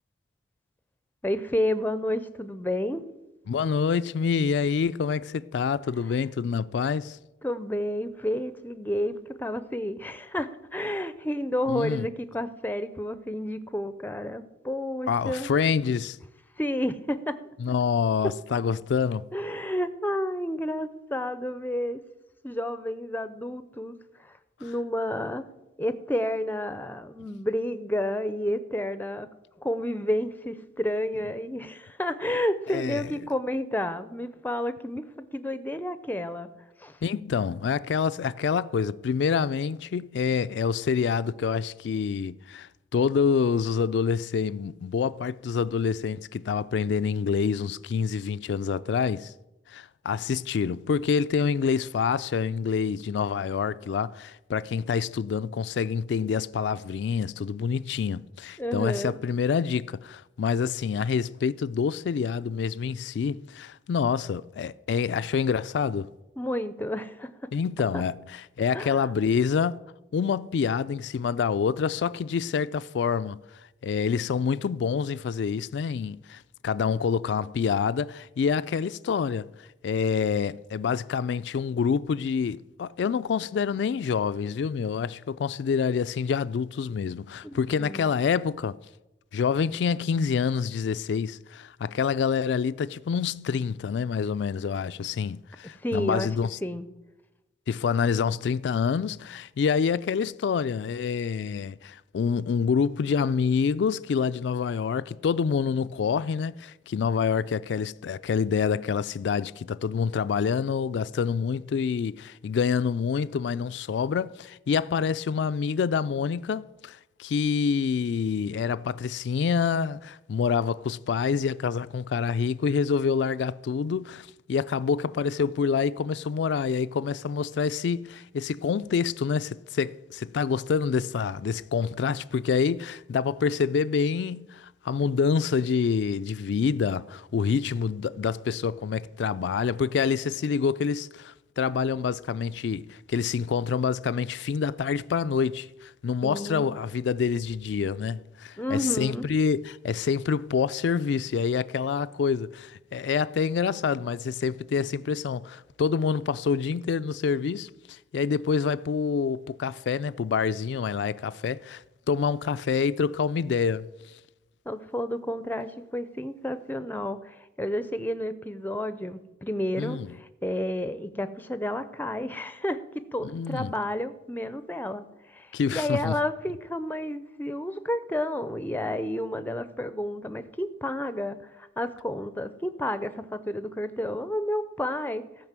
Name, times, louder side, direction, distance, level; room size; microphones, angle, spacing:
voice 1, 1.2-3.0 7.4-15.5 16.6-17.4 19.3-22.0 22.4-23.9 24.2-24.3 24.6-25.5 25.8-29.3 29.6-35.0 35.3-36.5 36.8-37.0 58.6-59.2 66.4-67.3 67.9-68.0 68.7-69.1 87.4-88.1 95.8-96.3 96.6-96.9 146.2-146.7 148.6-149.2 164.7-185.2, left 1 dB, 10° left, 0.5 m, -30 dB
voice 2, 3.5-7.2 11.7-12.1 15.1-16.2 17.6-19.2 32.7-33.0 37.0-49.3 49.7-66.1 67.5-69.8 70.1-73.4 73.8-79.5 79.8-88.8 89.3-96.6 97.7-163.9 169.8-170.1 173.2-173.7 175.5-176.2, left 6 dB, 70° left, 0.3 m, -27 dB
14.5 x 5.2 x 7.3 m
head